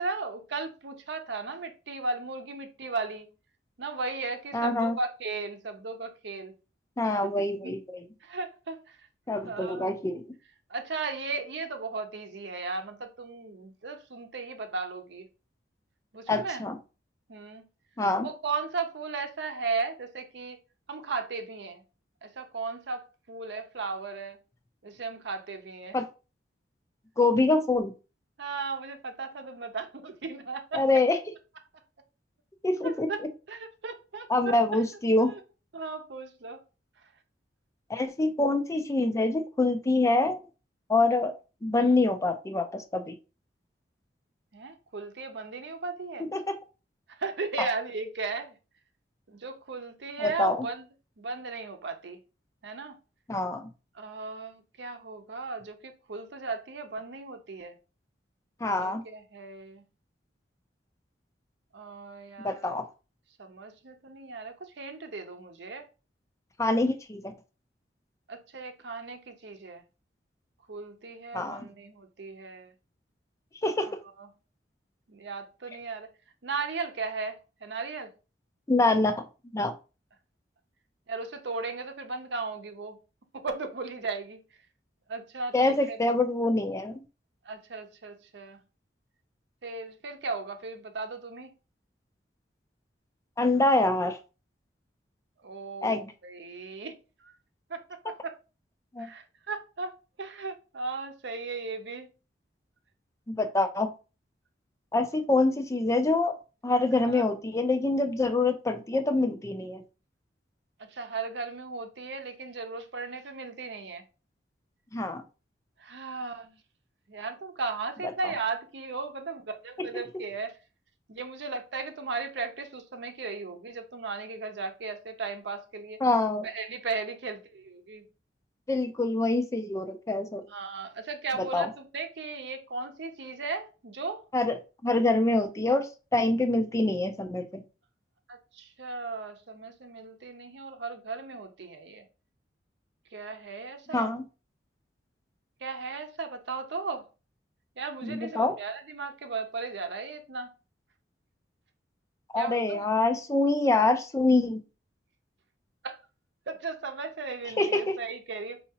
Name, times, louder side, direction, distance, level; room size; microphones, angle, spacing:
voice 1, 0.0-3.3 3.8-6.5 7.4-7.8 8.2-9.1 9.4-9.9 10.7-15.3 16.1-16.6 17.3-17.7 18.2-20.6 20.9-21.8 22.2-23.0 23.3-24.4 24.8-26.0 28.4-31.0 32.8-33.2 33.5-34.8 35.2-35.4 35.7-36.6 41.7-42.0 44.5-46.2 47.1-48.5 49.3-50.8 51.2-52.2 52.6-53.0 53.9-57.7 58.7-59.8 61.7-62.7 63.4-65.8 68.3-69.8 70.7-72.7 73.8-74.3 75.1-76.1 76.4-78.1 81.1-83.0 83.3-84.4 85.1-86.0 87.4-88.6 89.6-91.5 95.4-96.9 97.2-97.3 97.7-98.3 99.0-99.9 100.2-102.1 107.0-107.2 110.9-114.0 115.8-116.6 117.1-120.5 121.1-126.0 126.4-128.0 130.5-134.2 138.3-142.0 143.1-144.1 145.6-147.0 147.8-150.5 152.4-152.9 155.8-156.0 156.5-158.6, right 4 dB, 70° right, 0.7 m, -36 dB
voice 2, 4.5-5.0 7.0-8.1 9.3-10.3 16.3-16.8 18.0-18.3 25.9-26.1 27.2-27.9 30.7-31.2 32.6-33.1 34.3-35.3 37.9-40.4 40.9-43.1 46.3-46.6 47.6-47.7 50.2-50.7 53.3-53.6 58.6-59.0 62.4-62.9 66.6-67.3 71.3-71.6 73.6-74.0 78.7-79.2 79.5-79.7 85.5-87.0 93.4-94.2 95.8-96.1 98.9-99.1 103.3-103.9 104.9-106.4 106.6-109.8 114.9-115.2 118.2-118.3 126.0-126.5 128.7-130.4 131.5-131.7 134.3-134.6 134.8-137.6 143.9-144.2 148.0-148.6 152.3-154.6 157.6-158.0, left 2 dB, 15° left, 0.4 m, -25 dB
4.6 x 2.8 x 2.8 m
head